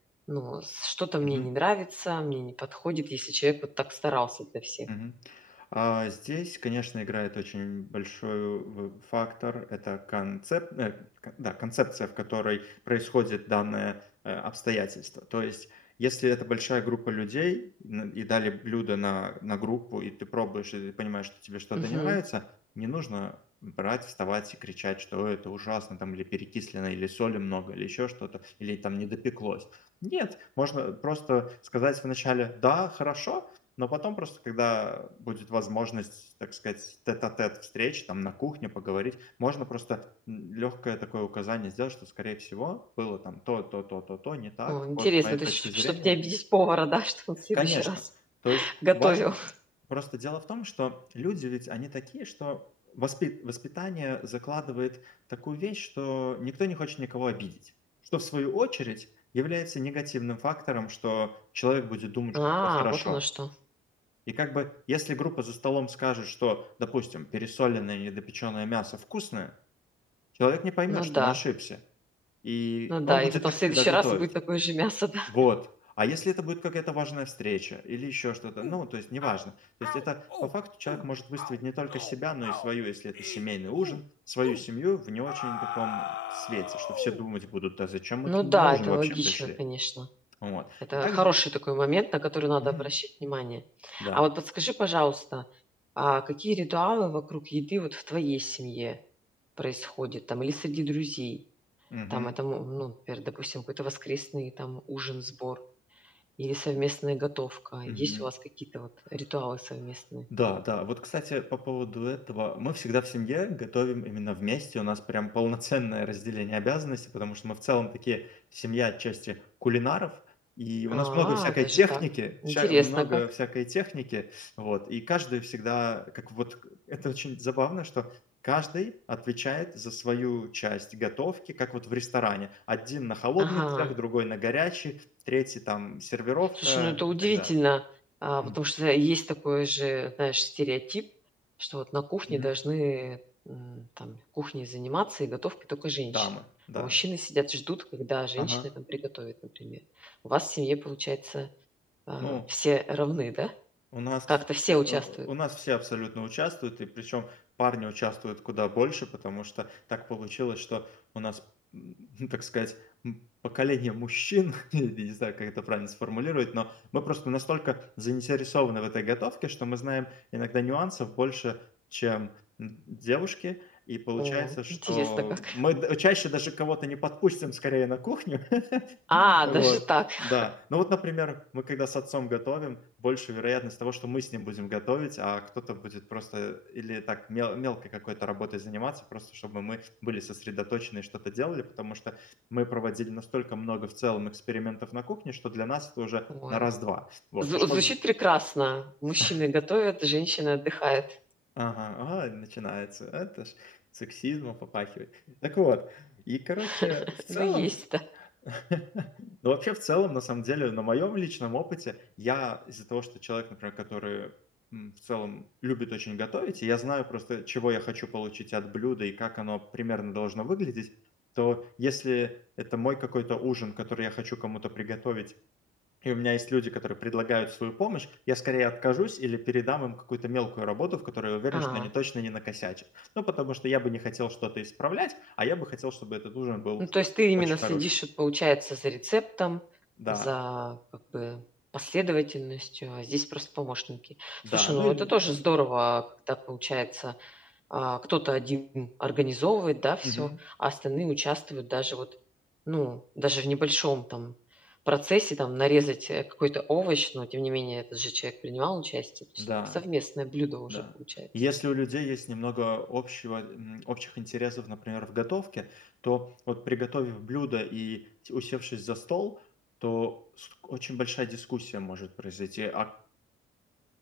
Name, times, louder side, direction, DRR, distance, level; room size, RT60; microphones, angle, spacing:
voice 1, 0.3-3.6 3.9-4.9 21.8-22.2 44.7-48.0 48.5-49.5 62.3-63.5 70.9-71.4 72.9-75.3 88.3-90.1 90.9-95.4 96.0-99.0 99.6-101.4 102.1-105.6 106.4-108.4 108.7-110.2 120.9-122.0 122.4-123.2 133.4-133.9 136.6-137.8 138.2-141.0 141.6-143.2 143.5-146.3 146.8-149.3 149.6-151.5 152.1-153.5 154.3-155.3 174.2-174.6 174.8-175.6 179.1-180.4 196.4-196.6 197.4-201.0 206.6-208.0 231.5-231.9 236.8-239.6 240.1-240.8 241.1-241.4 241.7-252.1 252.7-254.3 254.9-260.8 261.2-261.3, equal, 5° right, 8 dB, 0.7 m, -29 dB
voice 2, 4.9-10.9 11.2-14.0 14.2-22.4 22.8-23.3 23.6-33.4 33.8-45.4 45.6-46.1 47.5-47.9 48.4-48.6 49.0-49.2 49.9-52.6 52.9-57.5 58.1-59.0 59.3-63.2 64.3-69.5 70.4-71.7 72.4-74.2 75.3-75.6 76.0-79.4 79.8-86.0 86.3-89.0 89.2-89.5 90.4-91.3 92.6-92.9 94.0-94.2 101.9-102.3 107.9-108.2 110.3-120.2 120.6-126.5 126.9-128.1 128.4-134.9 135.3-136.9 137.2-137.5 138.4-138.6 142.3-142.5 146.1-146.4 146.7-146.9 148.4-148.7 152.2-152.4 153.9-154.3 154.7-155.0 155.3-161.4 161.7-162.7 163.0-163.1 163.4-171.6 171.9-172.3 172.6-179.8 180.3-182.8 183.0-196.2 196.5-197.8 199.2-199.4 201.6-205.0 205.4-207.1 207.3-207.7 208.5-214.3 214.7-220.9 221.4-222.3 222.6-225.3 226.0-236.8 237.5-237.8 240.0-240.3 244.4-245.1 250.0-250.4 259.4-259.8 260.7-260.9 261.3-269.3 269.8-272.9, left 6 dB, 40° left, 8 dB, 1.2 m, -31 dB
sound 1, 78.6-78.8 79.2-79.4 79.8-80.5 80.9-81.1 81.4-81.6 81.9-82.2 82.4-82.7 83.1-83.4 83.8-84.0 84.4-84.7 85.3-87.3, left 14 dB, 65° left, 0.4 m, -36 dB
10.5 x 9.9 x 5.7 m, 0.42 s
cardioid pair, 90°, 20 cm